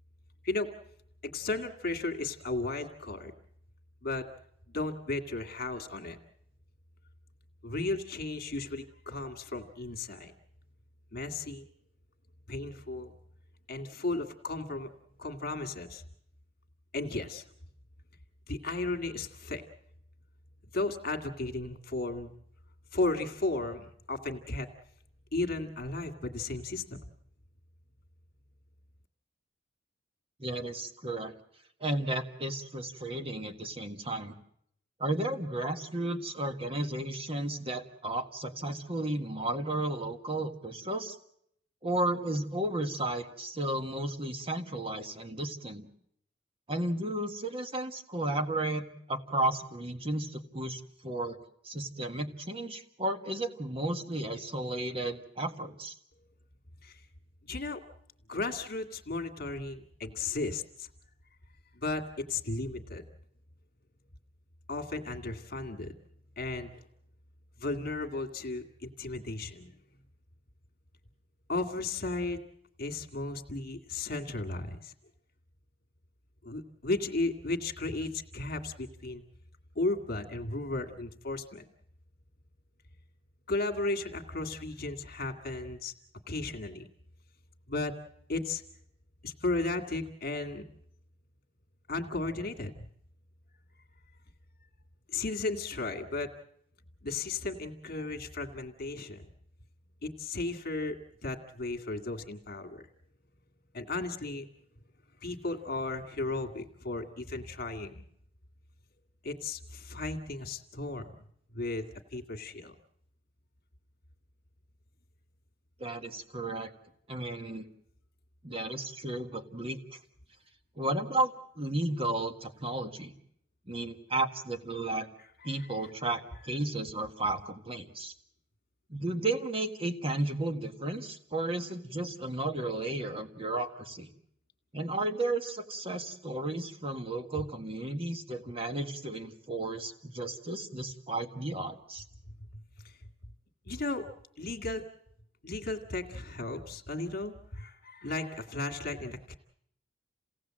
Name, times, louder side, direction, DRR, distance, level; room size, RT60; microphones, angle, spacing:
voice 1, 1.2-3.3 4.0-4.2 4.7-6.2 7.6-10.3 11.1-11.7 12.5-13.1 13.7-14.9 15.2-16.0 16.9-17.4 18.5-19.6 20.7-22.3 22.9-24.7 25.3-27.0 56.8-57.0 57.4-57.8 58.3-60.9 61.7-63.0 64.7-66.0 66.4-66.8 67.6-69.7 71.5-72.4 72.8-74.9 76.4-79.2 79.8-81.7 83.5-85.9 86.3-86.9 87.7-87.9 88.3-88.6 89.2-90.7 91.9-92.7 95.1-96.3 97.0-99.3 100.0-102.9 103.7-104.5 105.2-108.0 109.2-111.2 111.5-111.8 112.1-112.7 125.4-125.9 142.8-142.9 143.7-144.1 144.4-144.8 145.4-149.3, left 2 dB, 55° left, 5 dB, 2.1 m, -35 dB
voice 2, 30.4-31.3 31.8-34.3 35.0-41.2 41.8-45.9 46.7-51.4 51.6-56.0 115.8-116.7 117.1-117.6 118.4-119.8 120.8-123.1 123.7-125.1 125.4-128.1 128.9-134.1 134.7-142.1, right 2 dB, 30° right, 6 dB, 1.8 m, -33 dB
28.5 x 17.5 x 7.6 m, 0.72 s
head